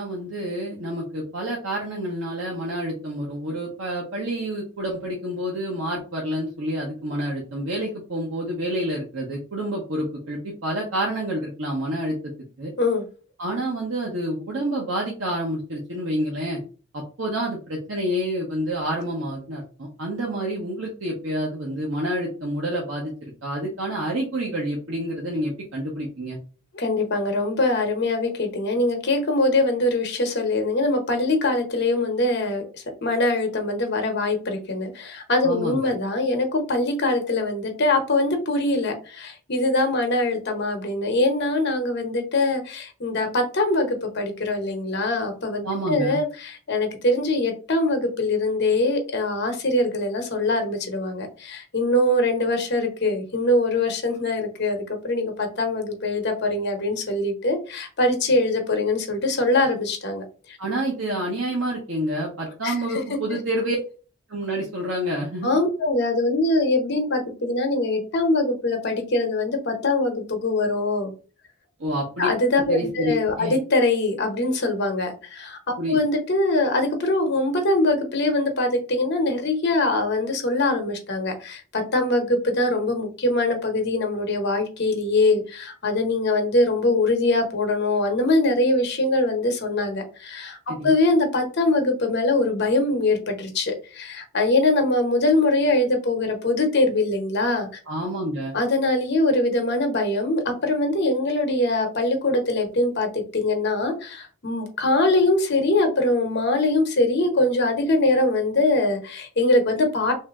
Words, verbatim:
வந்து நமக்கு பல காரணங்கள்னால மன அழுத்தம் வரும். ஒரு ப பள்ளிக்கூடம் படிக்கும்போது மார்க் வரலன்னு சொல்லி அதுக்கு மன அழுத்தம். வேலைக்கு போம்போது வேலையில இருக்கிறது, குடும்ப பொறுப்புகள் இப்படி பல காரணங்கள் இருக்கலாம் மன அழுத்தத்துக்கு. ம். ஆனா வந்து அது உடம்ப பாதிக்க ஆரம்பிச்சுருச்சுன்னு வைங்களேன், அப்போதான் அது பிரச்சனையே வந்து ஆரம்பமாகுதுன்னு அர்த்தம். அந்த மாரி உங்களுக்கு எப்பயாவது வந்து மன அழுத்தம் உடல பாதிச்சிருக்கா? அதுக்கான அறிகுறிகள் எப்படிங்கிறத நீங்க எப்படி கண்டுபிடிப்பீங்க? கண்டிப்பாங்க. ரொம்ப அருமையாவே கேட்டீங்க. நீங்க கேட்கும்போதே வந்து ஒரு விஷயம் சொல்லியிருந்தீங்க. நம்ம பள்ளி காலத்திலேயும் வந்து ச மன அழுத்தம் வந்து வர வாய்ப்பு இருக்குன்னு. அது ஆமாங்க. உண்மதான். எனக்கும் பள்ளி காலத்தில வந்துட்டு அப்ப வந்து புரியல. இதுதான் மன அழுத்தமா அப்படின்னு. ஏன்னா, நாங்க வந்துட்டு இந்த பத்தாம் வகுப்பு படிக்கிறோம் இல்லைங்களா? அப்ப வந்துட்டு ஆமாங்க. எனக்கு தெரிஞ்சு எட்டாம் வகுப்பிலிருந்தே அ ஆசிரியர்கள் எல்லாம் சொல்ல ஆரம்பிச்சுடுவாங்க. "இன்னும் ரெண்டு வருஷம் இருக்கு. இன்னும் ஒரு வருஷம் தான் இருக்கு. அதுக்கப்புறம் நீங்க பத்தாம் வகுப்பு எழுத போறீங்க" அப்படின்னு சொல்லிட்டு, பரீட்சை எழுத போறீங்கன்னு சொல்லிட்டு சொல்ல ஆரம்பிச்சுட்டாங்க. ஆனா இது அநியாயமா இருக்கேங்க. பத்தாம் வகுப்பு பொதுத் தேர்வே முன்னாடி சொல்றாங்க. ஆமாங்க. அது வந்து எப்படின்னு பார்த்துக்கிட்டீங்கன்னா, நீங்க எட்டாம் வகுப்புல படிக்கிறது வந்து பத்தாம் வகுப்புக்கும் வரும். ஓ! அப்படி. அதுதான் சரி, வந்து சரி. அடித்தரை அப்படின்னு சொல்வாங்க. அப்ப புரியுது. வந்துட்டு அதுக்கப்புறம் ஒன்பதாம் வகுப்பிலேயே வந்து பார்த்துக்கிட்டீங்கன்னா, நெறைய வந்து சொல்ல ஆரம்பிச்சுட்டாங்க. பத்தாம் வகுப்பு தான் ரொம்ப முக்கியமான பகுதி நம்மளுடைய வாழ்க்கையிலேயே. அத நீங்க வந்து ரொம்ப உறுதியா போடணும். அந்த மாரி நெறைய விஷயங்கள் வந்து சொன்னாங்க. சரி. அப்பவே அந்த பத்தாம் வகுப்பு மேல ஒரு பயம் ஏற்பட்டுருச்சு. அ ஏன்னா நம்ம முதல் முறையா எழுதப் போகிற பொதுத் தேர்வு இல்லைங்களா? ஆமாங்க. அதனாலேயே ஒரு விதமான பயம். அப்புறம் வந்து எங்களுடைய பள்ளிக்கூடத்தில எப்படின்னு பார்த்துக்கிட்டீங்கன்னா, ம் காலையும் சரி, அப்புறம் மாலையும் சரி, கொஞ்சம் அதிக நேரம் வந்து எங்களுக்கு வந்து பாடம்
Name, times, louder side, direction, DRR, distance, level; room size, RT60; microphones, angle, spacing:
voice 1, 0.0-12.1 12.6-12.7 13.4-16.6 16.9-26.4 35.4-35.9 45.6-46.2 60.6-63.8 64.3-65.5 71.8-72.3 72.7-73.5 75.8-76.0 90.7-90.9 97.9-98.5, right 1 dB, 90° right, -3 dB, 1.0 m, -28 dB
voice 2, 26.7-32.6 33.0-60.2 62.6-62.7 65.4-71.1 72.2-75.6 75.9-90.6 90.8-97.7 98.5-110.1, left 2 dB, 55° left, 5 dB, 0.9 m, -23 dB
3.2 x 2.7 x 3.5 m, 0.37 s
head